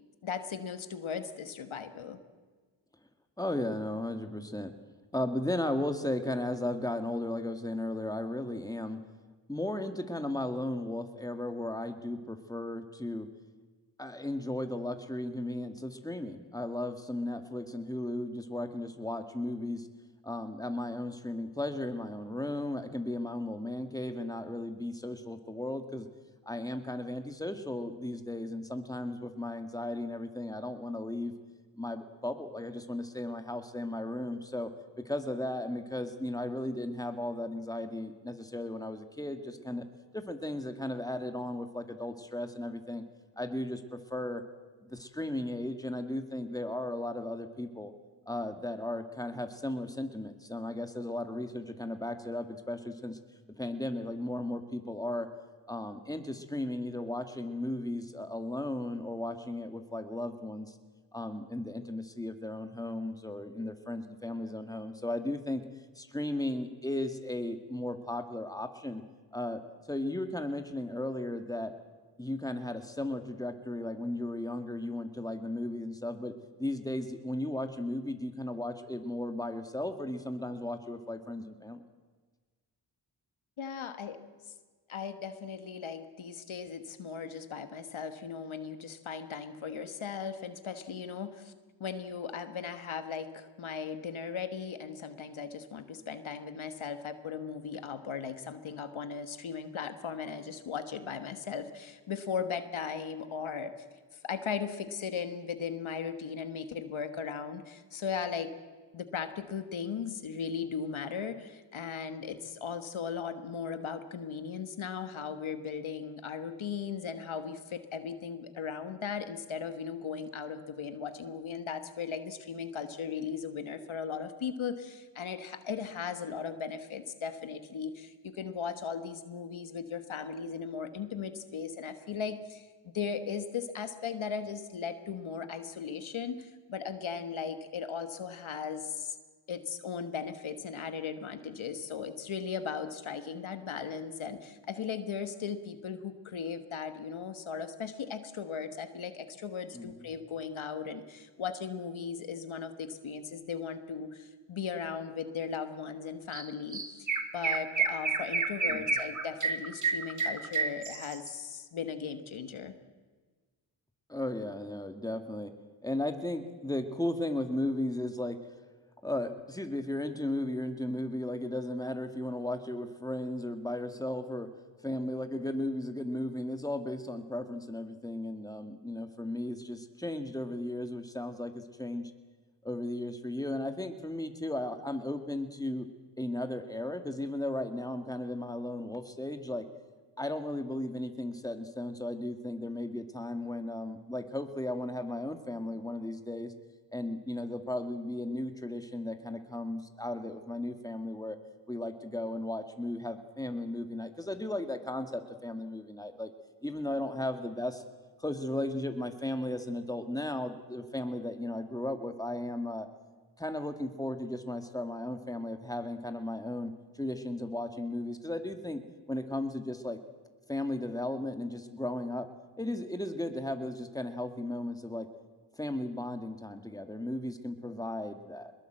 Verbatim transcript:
that signals towards this revival. Oh yeah, no, one hundred percent. Uh, but then I will say, kind of as I've gotten older, like I was saying earlier, I really am more into kind of my lone wolf era, where I do prefer to uh, enjoy the luxury and convenience of streaming. I love some Netflix and Hulu, just where I can just watch movies um, at my own streaming pleasure in my own room. I can be in my own little man cave and not really be social with the world, because I am kind of antisocial these days. And sometimes with my anxiety and everything, I don't want to leave my bubble. Like, I just want to stay in my house, stay in my room. So because of that, and because, you know, I really didn't have all that anxiety necessarily when I was a kid, just kind of different things that kind of added on with like adult stress and everything, I do just prefer the streaming age. And I do think there are a lot of other people uh, that are kind of have similar sentiments. Um, I guess there's a lot of research that kind of backs it up, especially since the pandemic. Like, more and more people are um, into streaming, either watching movies uh, alone or watching it with like loved ones. Um, in the intimacy of their own homes or in their friends and family's own homes. So I do think streaming is a more popular option. Uh, so you were kind of mentioning earlier that you kind of had a similar trajectory, like when you were younger, you went to like the movies and stuff, but these days when you watch a movie, do you kind of watch it more by yourself, or do you sometimes watch it with like friends and family? Yeah, I I definitely, like, these days it's more just by myself, you know, when you just find time for yourself, and especially, you know, when you I, when I have like my dinner ready, and sometimes I just want to spend time with myself, I put a movie up or like something up on a streaming platform, and I just watch it by myself before bedtime, or I try to fix it in within my routine and make it work around. So yeah, like, the practical things really do matter, and it's also a lot more about convenience now, how we're building our routines and how we fit everything around that, instead of, you know, going out of the way and watching a movie. And that's where like the streaming culture really is a winner for a lot of people, and it ha- it has a lot of benefits. Definitely, you can watch all these movies with your families in a more intimate space, and I feel like there is this aspect that has just led to more isolation, but again, like, it also has its own benefits and added advantages. So it's really about striking that balance. And I feel like there are still people who crave that, you know, sort of, especially extroverts. I feel like extroverts do Mm. crave going out, and watching movies is one of the experiences they want to be around with their loved ones and family. But uh, for introverts, like, definitely streaming culture has been a game changer. Oh yeah, no, definitely. And I think the cool thing with movies is like, uh, excuse me, if you're into a movie, you're into a movie. Like, it doesn't matter if you want to watch it with friends or by yourself or family. Like, a good movie is a good movie, and it's all based on preference and everything. And um, you know, for me, it's just changed over the years, which sounds like it's changed over the years for you. And I think for me too, I, I'm open to another era, because even though right now I'm kind of in my lone wolf stage, like, I don't really believe anything's set in stone. So I do think there may be a time when, um, like, hopefully I want to have my own family one of these days. And, you know, there'll probably be a new tradition that kind of comes out of it with my new family, where we like to go and watch, movie, have family movie night. Because I do like that concept of family movie night. Like, even though I don't have the best, closest relationship with my family as an adult now, the family that, you know, I grew up with, I am uh, kind of looking forward to, just when I start my own family, of having kind of my own traditions of watching movies. Because I do think when it comes to just like family development and just growing up, it is it is good to have those just kind of healthy moments of like family bonding time together. Movies can provide that.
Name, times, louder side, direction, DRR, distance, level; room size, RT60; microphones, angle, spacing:
voice 1, 0.2-2.2 83.6-84.2 84.9-91.5 91.8-103.7 104.2-108.5 108.9-139.2 139.5-157.1 157.3-162.7, left 6 dB, 85° left, 9 dB, 1.5 m, -37 dB
voice 2, 3.4-4.7 5.1-9.0 9.5-13.3 14.0-19.9 20.2-26.1 26.4-31.3 31.8-34.7 35.0-39.8 40.1-43.0 43.4-44.4 44.8-47.9 48.3-53.2 53.6-55.3 55.7-60.8 61.1-65.6 66.0-69.0 69.3-69.6 69.9-71.7 72.2-76.3 76.6-81.8 149.7-150.1 158.7-158.9 164.1-165.5 165.8-168.4 169.0-174.5 174.8-182.1 182.6-185.9 186.2-189.6 190.2-196.5 196.9-201.4 201.7-206.3 206.6-207.8 208.2-212.9 213.4-216.7 217.0-218.8 219.1-220.0 220.5-222.3 222.6-225.1 225.6-228.5, left 1 dB, 10° left, 6 dB, 2.1 m, -35 dB
Chirp tweet, 156.3-156.4 156.7-161.3, right 4 dB, 40° right, 2.6 m, -30 dB
23.0 x 21.0 x 7.8 m, 1.4 s
cardioid pair, 65°, 47 cm